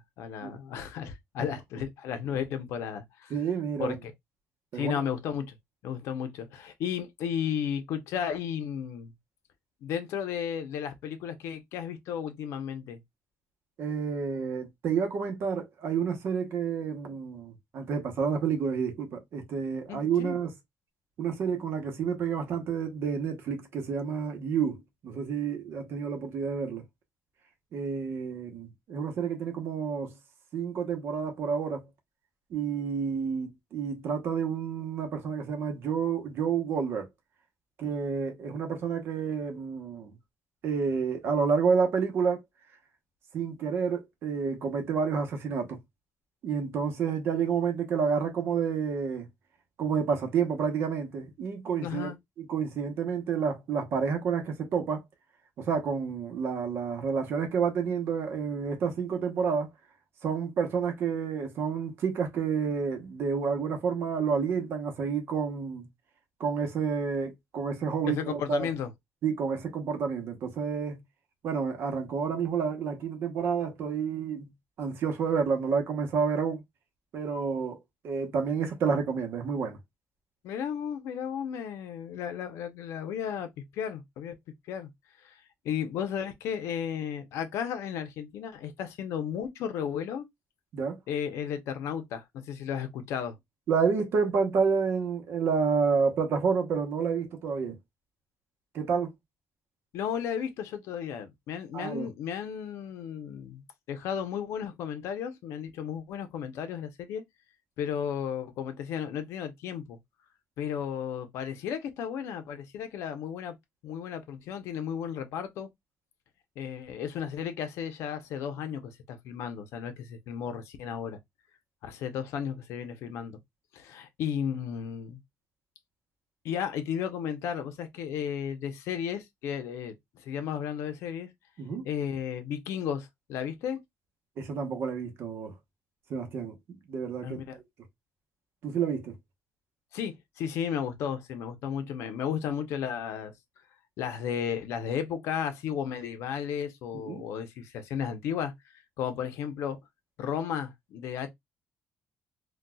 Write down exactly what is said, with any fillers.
a, la, a, las, a las nueve temporadas. Sí, mira. Porque, sí, bueno. no, me gustó mucho, me gustó mucho. Y, y escucha, y dentro de, de las películas que, que has visto últimamente. Eh, te iba a comentar, hay una serie que, antes de pasar a las películas, y disculpa, este, hay sí. unas, una serie con la que sí me pegué bastante de, de Netflix que se llama You. No sé si has tenido la oportunidad de verla. Eh, es una serie que tiene como cinco temporadas por ahora y, y trata de una persona que se llama Joe, Joe Goldberg, que es una persona que eh, a lo largo de la película, sin querer, eh, comete varios asesinatos. Y entonces ya llega un momento en que lo agarra como de, como de pasatiempo prácticamente. Y, coincide, y coincidentemente las, las parejas con las que se topa, o sea, con la, las relaciones que va teniendo en estas cinco temporadas, son personas que, son chicas que de alguna forma lo alientan a seguir con, con ese, con ese hobby. Ese comportamiento. Sí, con ese comportamiento. Entonces, bueno, arrancó ahora mismo la, la quinta temporada, estoy ansioso de verla, no la he comenzado a ver aún, pero eh, también esa te la recomiendo, es muy buena. Mira vos, mira vos, me, la, la, la, la voy a pispear, la voy a pispear. Y vos sabés que eh, acá en la Argentina está haciendo mucho revuelo ¿Ya? Eh, el Eternauta, no sé si lo has escuchado. La he visto en pantalla en, en la plataforma, pero no la he visto todavía. ¿Qué tal? No la he visto yo todavía. Me han, me, ah, han, me han dejado muy buenos comentarios, me han dicho muy buenos comentarios de la serie, pero como te decía, no, no he tenido tiempo. Pero pareciera que está buena, pareciera que la muy buena, muy buena producción, tiene muy buen reparto. Eh, es una serie que hace ya hace dos años que se está filmando, o sea, no es que se filmó recién ahora. Hace dos años que se viene filmando. Y, y, ah, y te iba a comentar, vos sabés que eh, de series, que eh, seguíamos hablando de series, uh-huh. eh, Vikingos, ¿la viste? Esa tampoco la he visto, Sebastián, de verdad. Ah, que mira. ¿Tú sí la viste? Sí, sí, sí, me gustó, sí, me gustó mucho, me, me gustan mucho las, las de las de época, así, o medievales, o, uh-huh. o de civilizaciones antiguas, como por ejemplo Roma de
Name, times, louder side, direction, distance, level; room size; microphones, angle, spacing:
voice 1, 0.0-3.4 3.8-4.1 4.7-5.6 5.8-9.1 9.8-13.0 19.9-20.4 51.8-52.2 68.1-68.9 80.4-84.4 84.7-84.9 85.2-85.3 85.6-90.3 91.1-93.4 99.9-107.2 107.8-110.0 110.6-113.5 113.8-115.7 116.6-121.2 121.8-123.4 123.7-125.2 126.4-131.3 131.8-133.8 137.2-137.6 139.9-143.3 144.0-148.5 149.0-149.8 150.2-151.3, left 8 dB, 85° left, 0.6 m, -34 dB
voice 2, 3.3-3.9 4.7-5.0 13.8-20.5 21.2-26.8 27.7-30.1 30.5-31.9 32.5-37.1 37.8-40.2 40.6-42.4 43.3-45.8 46.4-49.3 49.8-52.1 52.5-55.0 55.6-59.7 60.2-65.9 66.4-68.7 69.2-71.0 71.4-74.5 74.8-76.6 77.1-77.8 78.0-79.8 90.7-91.0 93.7-97.8 98.7-99.1 101.7-102.1 131.6-131.9 134.4-135.5 136.1-136.5 136.9-137.6 138.6-139.1 146.9-147.2, right 6 dB, 60° right, 0.9 m, -29 dB
3.9 x 2.3 x 2.3 m
cardioid pair, 150°, 5 cm